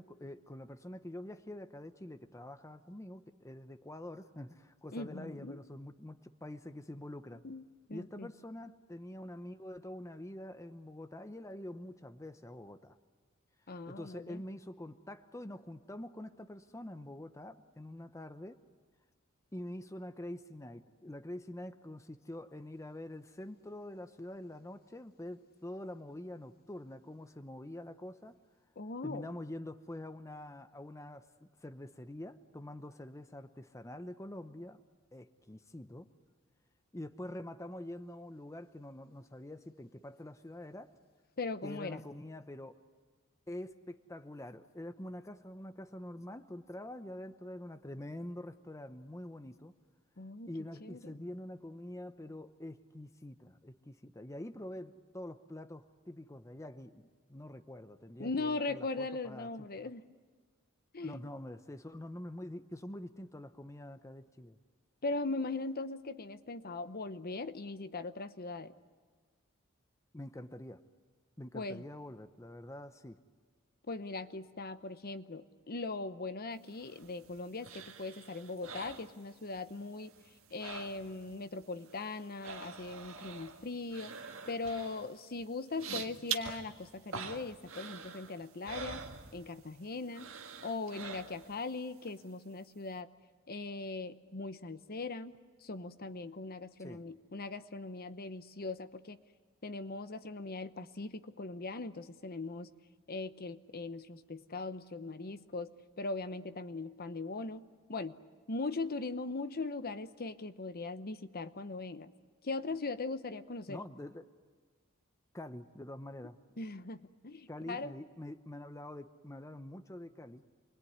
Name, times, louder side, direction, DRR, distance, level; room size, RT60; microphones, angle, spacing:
voice 1, 0.0-7.4 7.9-13.0 13.9-18.6 19.5-28.4 29.0-34.8 35.1-36.1 36.9-40.9 41.6-42.7 43.5-49.7 50.5-59.7 61.0-64.6 70.1-70.8 71.4-73.2 96.8-97.0 113.7-114.2 115.3-116.4 117.5-120.4, left 1 dB, 15° left, 9 dB, 0.8 m, -46 dB
voice 2, 4.9-5.6 7.4-8.3 13.7-14.4 28.8-29.3 41.4-42.0 50.2-50.5 50.8-51.2 58.2-60.1 60.9-61.3 65.0-68.7 71.5-71.8 73.9-80.1 80.5-84.1 84.5-89.0 89.3-90.3 90.6-93.1 93.5-95.3 95.6-99.2 99.6-102.7 103.1-105.7 106.0-107.6 107.9-108.2 108.5-112.1 112.4-113.8 116.6-117.9, left 3 dB, 45° left, 11 dB, 1.0 m, -40 dB
sound 1, 76.7-79.7 80.0-81.4 81.6-89.8 90.1-91.7 92.1-92.2, right 6 dB, 70° right, 1.9 m, -45 dB
28.0 x 21.5 x 9.5 m, 1.5 s
head